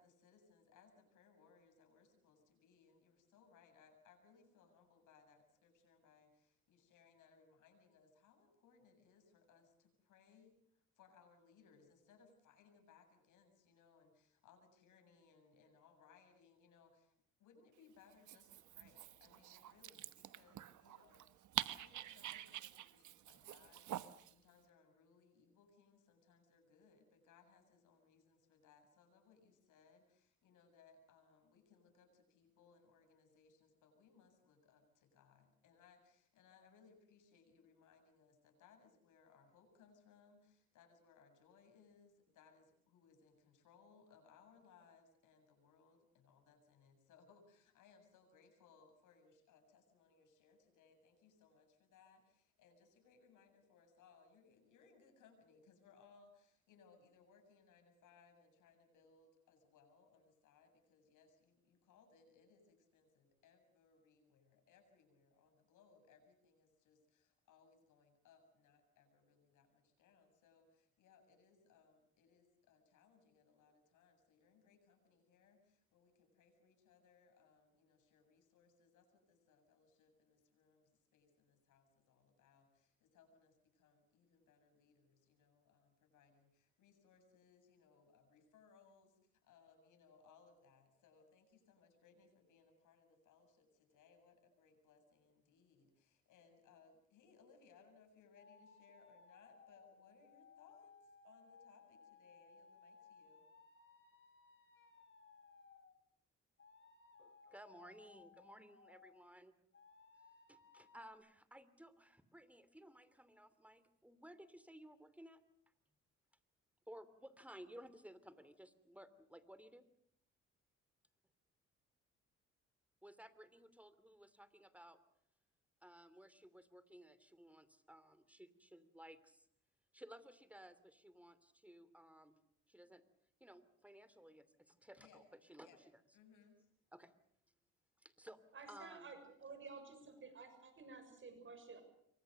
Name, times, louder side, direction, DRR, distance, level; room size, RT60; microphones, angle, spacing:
voice 1, 0.0-21.4 21.7-103.4 135.0-135.3 135.6-135.9 136.1-136.7, left 5 dB, 85° left, 6 dB, 7.6 m, -68 dB
Dog, 18.1-24.3, right 12 dB, 75° right, 1.3 m, -47 dB
sound 1, 98.3-106.0 106.6-109.3 109.7-111.1, left 4 dB, 40° left, 5.4 m, -64 dB
voice 2, 107.2-109.6 110.5-115.4 116.9-119.8 123.0-125.0 125.8-129.5 129.9-132.4 132.7-133.0 133.4-135.2 135.5-135.7 136.9-137.1 138.0-138.4 138.7-139.1, equal, 5° right, 14 dB, 2.8 m, -58 dB
voice 3, 138.5-141.8, right 4 dB, 40° right, 8 dB, 6.5 m, -53 dB
26.5 x 24.0 x 6.7 m, 0.69 s
cardioid pair, 90°, 30 cm